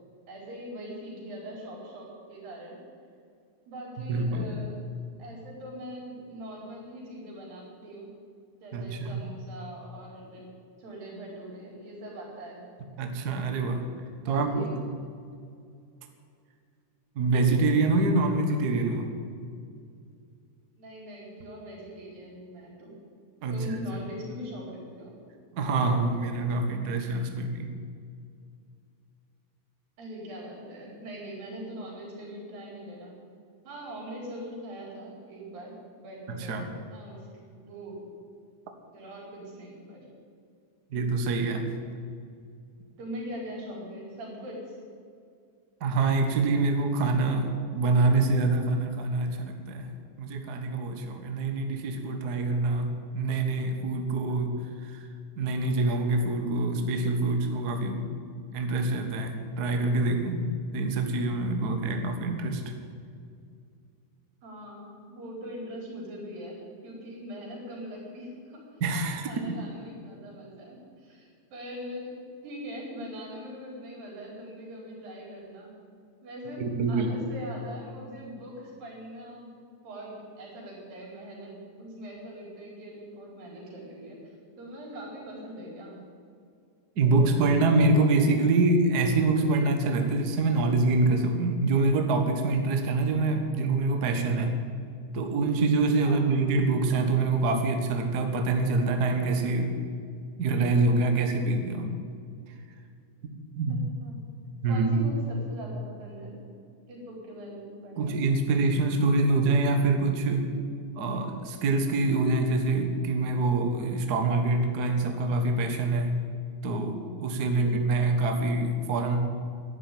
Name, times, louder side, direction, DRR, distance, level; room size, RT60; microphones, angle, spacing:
voice 1, 0.3-2.8 3.7-4.8 5.2-8.1 8.6-10.5 10.8-12.7 14.2-14.8 20.8-22.9 23.5-25.1 30.0-33.2 33.6-37.3 37.6-38.0 38.9-40.1 43.0-44.8 64.4-68.8 69.3-72.1 72.4-75.7 76.2-79.5 79.8-86.0 96.0-96.6 103.7-104.2 104.7-106.4 106.9-108.1 117.4-117.8, equal, 85° right, -4 dB, 6.1 m, -41 dB
voice 2, 4.0-4.5 8.7-9.2 13.0-13.9 14.2-14.7 17.1-19.1 23.4-23.8 25.5-27.7 36.3-36.7 40.9-41.6 45.8-49.9 50.2-54.5 54.8-55.1 55.4-58.0 58.5-62.7 68.8-69.3 76.6-77.3 86.9-94.5 95.1-99.7 100.4-101.9 103.5-103.8 104.6-105.0 108.0-110.5 111.0-116.1 116.6-119.2, right 3 dB, 55° right, 5 dB, 1.1 m, -25 dB
12.0 x 10.5 x 9.1 m, 2.3 s
omnidirectional pair, 4.0 m